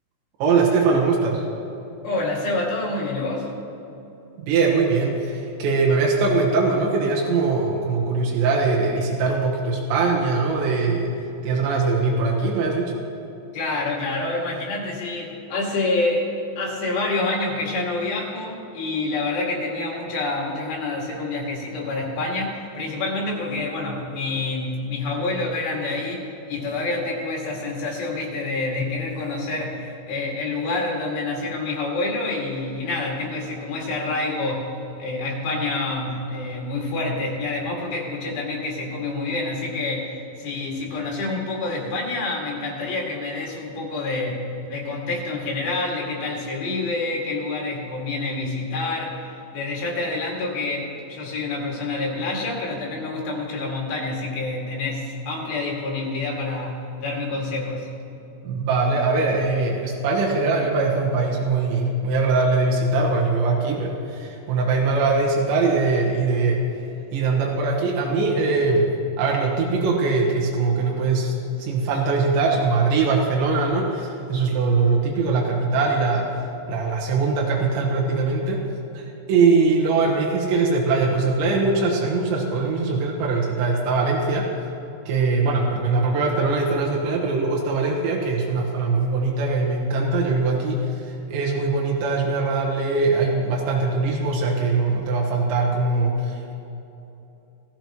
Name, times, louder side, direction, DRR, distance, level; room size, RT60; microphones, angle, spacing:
voice 1, 0.4-1.5 4.4-11.1 11.4-13.0 58.4-66.6 67.1-68.9 69.2-71.3 71.6-76.3 76.7-78.6 78.9-84.5 85.1-96.5, right 3 dB, 80° right, -2 dB, 3.5 m, -22 dB
voice 2, 2.0-3.5 13.5-58.0, left 2 dB, 60° left, -3 dB, 4.0 m, -27 dB
19.0 x 13.5 x 3.1 m, 3.0 s
omnidirectional pair, 5.2 m